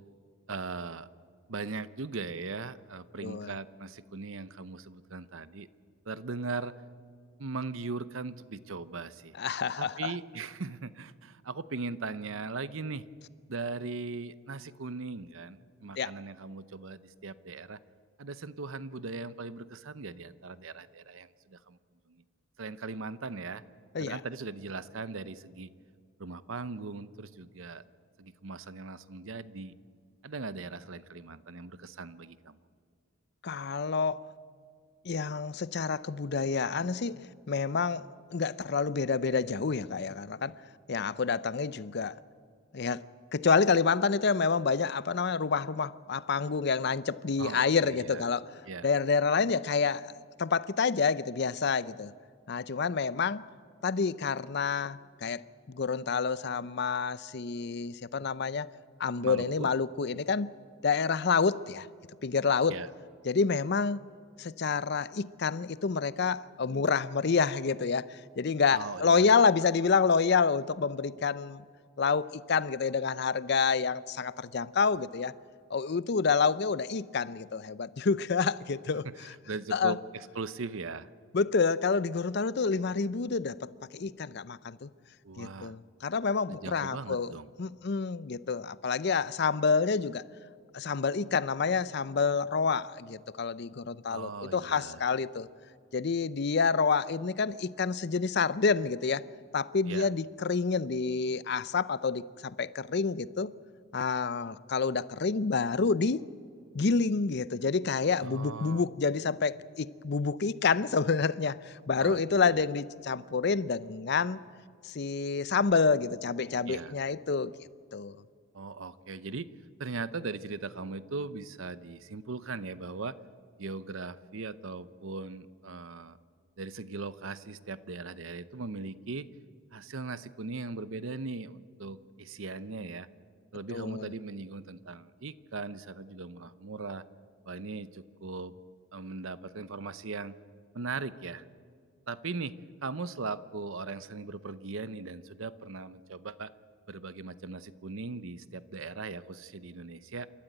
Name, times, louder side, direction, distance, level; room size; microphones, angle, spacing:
voice 1, 0.5-1.1 1.5-5.7 6.1-6.8 7.4-9.3 9.8-13.0 13.5-17.8 18.2-21.8 22.1-22.2 22.6-23.6 24.0-25.7 26.2-27.8 28.2-29.7 30.2-32.6 47.4-48.2 48.7-48.9 59.2-59.7 62.7-62.9 68.7-69.5 79.0-81.1 85.2-85.7 86.5-87.5 94.1-95.0 99.9-100.1 108.2-108.8 112.0-112.6 116.7-116.9 118.5-119.5 119.8-123.2 123.6-126.2 126.6-129.3 129.7-133.1 133.5-137.0 137.5-138.5 138.9-140.4 140.7-141.4 142.1-142.6 142.8-146.5 146.9-150.3, right 4 dB, 80° right, 0.8 m, -39 dB
voice 2, 9.4-10.1 16.0-16.1 23.9-24.2 33.4-34.2 35.0-40.5 40.9-42.2 42.7-43.0 43.3-48.4 48.8-50.1 50.4-52.1 52.5-53.4 53.8-55.4 55.7-58.7 59.0-60.5 60.8-61.9 62.2-62.8 63.2-64.0 64.4-71.6 72.0-75.3 75.7-79.3 79.7-80.0 81.3-84.9 85.4-87.3 87.6-90.2 90.7-95.5 95.9-99.2 99.5-103.5 103.9-106.3 106.7-114.4 114.8-117.5 117.9-118.2 133.7-134.1, left 5 dB, 55° left, 0.6 m, -28 dB
27.5 x 13.5 x 9.1 m
head